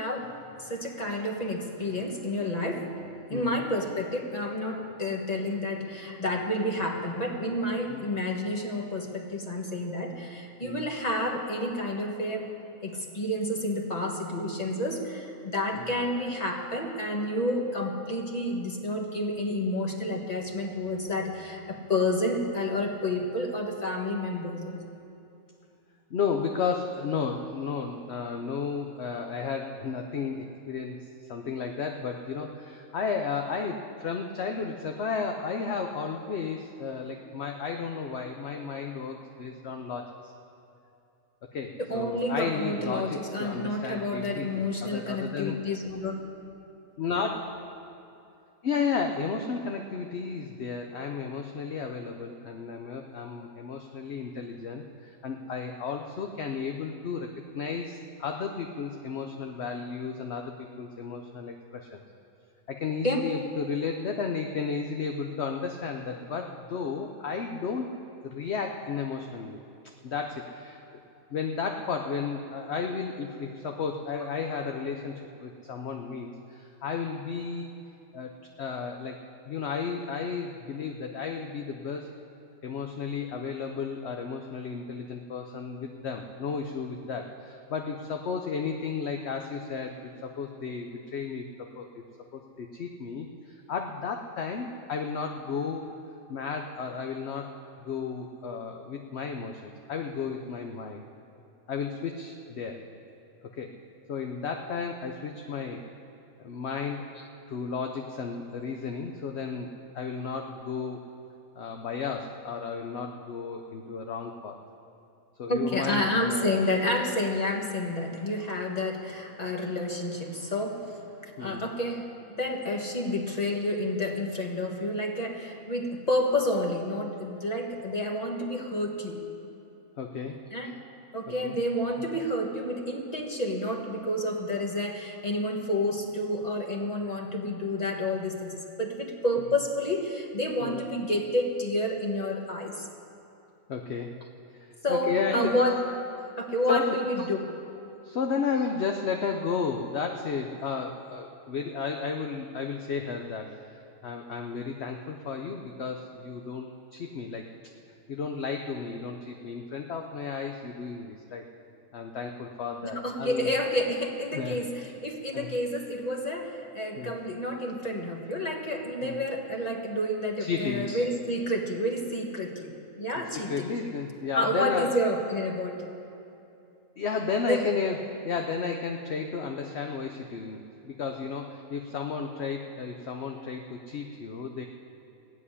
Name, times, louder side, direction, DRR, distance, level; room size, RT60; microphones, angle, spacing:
voice 1, 0.0-2.9 3.3-12.5 12.8-24.8 41.9-46.2 63.0-63.2 115.5-122.0 122.3-129.3 130.5-130.7 131.1-142.9 144.8-145.8 146.4-147.6 162.8-173.7 174.3-175.9 177.4-177.7, left 1 dB, 30° left, 2 dB, 1.5 m, -30 dB
voice 2, 26.1-40.3 41.5-45.6 47.0-47.6 48.6-62.0 62.7-67.9 68.2-69.6 70.0-71.0 71.3-77.7 78.1-79.2 79.5-82.1 82.6-92.0 92.3-95.9 96.3-97.5 97.8-101.0 101.7-102.8 103.4-103.7 104.1-105.8 106.4-107.1 107.5-111.0 111.6-114.6 115.4-116.4 121.4-121.6 130.0-130.4 131.4-131.5 140.6-140.9 143.7-144.1 144.5-145.6 146.7-147.0 148.0-157.5 158.1-161.5 161.9-163.5 164.3-164.6 165.3-165.5 167.0-167.1 169.0-169.2 170.4-170.9 173.2-174.9 177.0-184.7, left 5 dB, 55° left, 3 dB, 0.9 m, -33 dB
16.0 x 7.3 x 9.8 m, 2.7 s
omnidirectional pair, 1.5 m